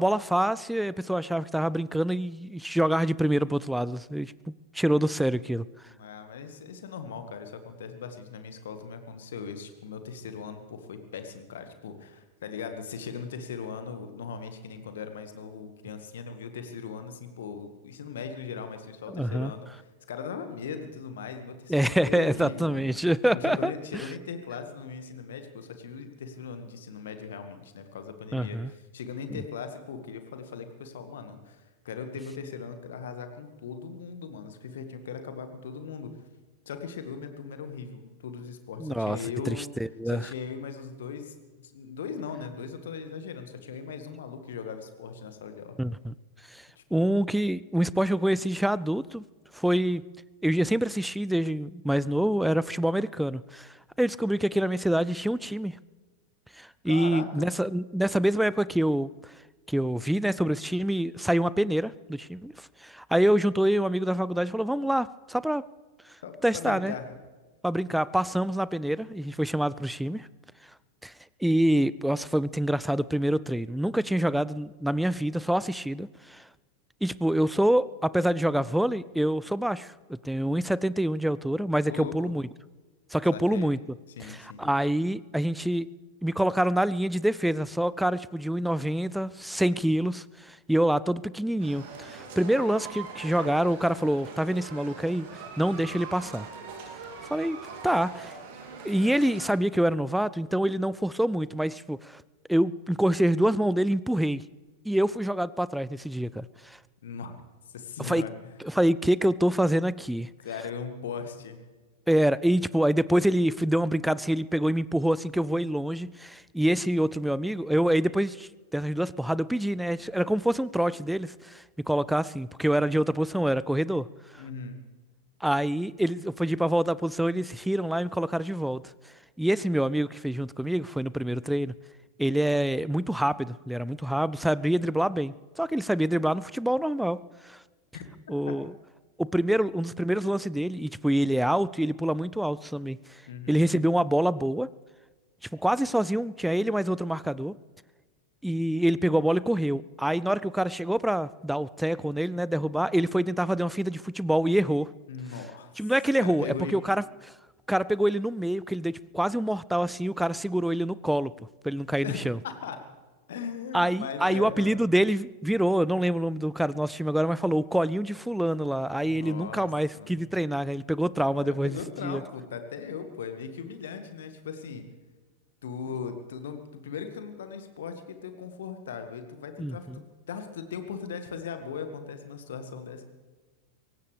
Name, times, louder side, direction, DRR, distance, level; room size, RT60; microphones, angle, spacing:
voice 1, 0.0-4.3 4.7-5.7 19.1-19.5 21.7-24.0 28.3-28.7 29.3-29.4 38.8-39.2 39.5-40.2 45.8-46.1 46.5-46.6 46.9-49.2 49.5-50.0 50.4-53.7 54.0-55.8 56.6-59.1 59.7-65.6 66.4-66.9 67.6-70.3 71.0-71.1 71.4-76.4 77.0-82.4 83.1-83.8 84.3-85.9 86.2-96.5 97.3-97.6 97.8-98.3 98.8-102.2 102.5-104.4 104.9-106.8 108.0-108.2 108.6-110.3 112.1-124.1 124.3-124.4 125.4-128.8 129.4-131.7 132.2-137.2 137.4-137.6 138.3-138.7 139.2-143.0 143.5-144.7 145.5-147.5 148.4-154.9 155.8-157.3 157.7-162.4 163.7-172.2 179.6-180.0, right 1 dB, ahead, 19 dB, 0.4 m, -26 dB
voice 2, 5.8-22.9 23.3-36.2 36.6-39.7 40.0-45.8 46.7-47.1 56.8-57.5 66.2-67.1 81.9-82.3 83.3-83.7 84.2-84.7 107.0-107.4 107.7-108.5 110.4-111.6 124.4-124.8 137.9-138.1 138.4-138.6 143.3-143.6 155.1-155.9 156.2-156.8 161.9-162.9 163.3-164.9 169.0-170.3 171.4-174.9 175.6-183.0, left 6 dB, 60° left, 8 dB, 1.7 m, -38 dB
sound 1, 91.6-99.5, right 5 dB, 50° right, 2.6 m, -42 dB
22.5 x 18.0 x 3.4 m, 1.4 s
figure-of-eight pair, 90°, 0 cm